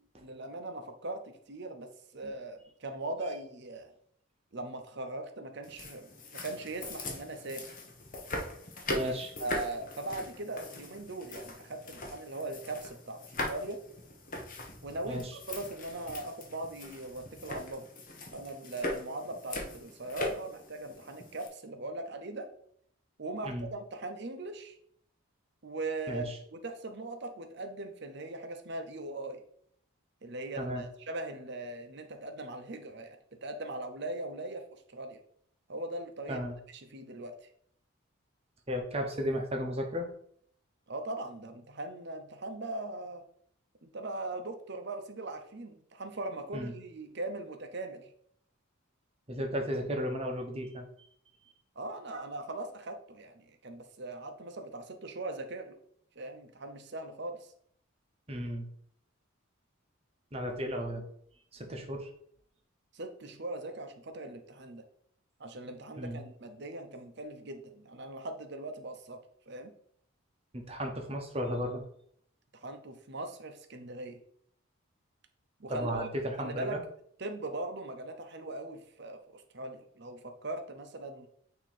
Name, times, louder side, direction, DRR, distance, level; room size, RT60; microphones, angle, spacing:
voice 1, 0.2-3.9 4.5-7.7 8.8-13.8 14.8-17.9 18.3-22.5 23.2-24.8 25.6-29.4 30.2-35.2 35.7-37.5 40.9-43.2 43.8-48.1 51.8-55.8 56.2-57.5 62.9-64.8 65.4-69.7 72.6-74.2 75.6-76.1 76.4-76.8 77.2-81.3, right 2 dB, 50° right, 6 dB, 0.8 m, -40 dB
sound 1, 5.6-21.5, left 2 dB, 40° left, 1.0 m, -41 dB
voice 2, 8.9-9.3 15.1-15.4 23.4-23.7 26.1-26.4 30.6-30.8 36.3-36.5 38.7-40.1 46.5-46.7 49.3-50.9 58.3-58.7 60.3-61.0 61.5-62.1 66.0-66.2 70.5-71.8 75.7-76.8, equal, 30° right, 3 dB, 1.0 m, -34 dB
9.0 x 3.0 x 4.3 m, 0.65 s
head